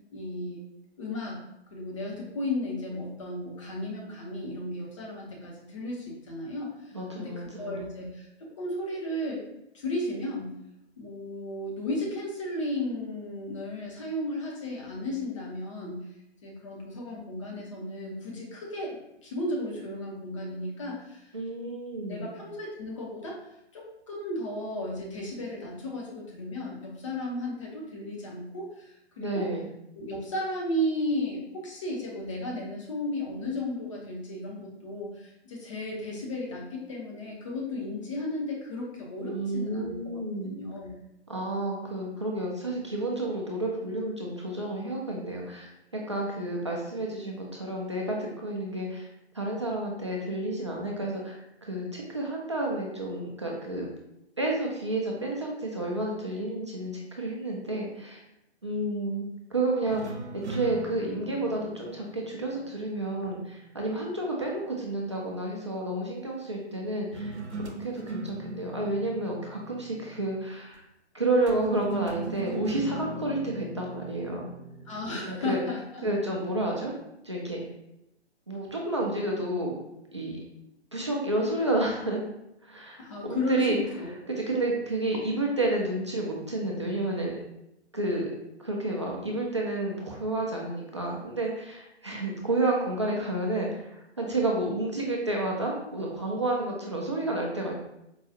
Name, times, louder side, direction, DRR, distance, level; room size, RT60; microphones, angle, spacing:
voice 1, 0.1-0.7 1.0-1.4 1.7-9.4 9.7-10.6 11.0-16.1 16.4-21.3 22.1-23.4 23.7-29.5 29.9-40.9 74.9-76.1 83.0-84.1, left 1 dB, 30° left, -2 dB, 0.7 m, -34 dB
voice 2, 6.9-7.9 21.3-22.3 29.2-29.7 39.3-40.6 41.3-49.1 49.3-53.9 54.4-58.2 58.6-59.2 59.5-70.8 71.1-74.5 75.2-75.6 76.0-76.9 77.2-77.6 78.5-79.8 80.1-80.4 80.9-82.2 82.6-83.8 84.3-87.4 87.9-88.3 88.6-97.7, right 2 dB, 30° right, -2 dB, 0.4 m, -30 dB
sound 1, 59.9-63.3 67.1-70.5 71.5-75.3, right 2 dB, 75° right, 0.7 m, -39 dB
4.6 x 2.3 x 2.7 m, 0.85 s
figure-of-eight pair, 130°, 34 cm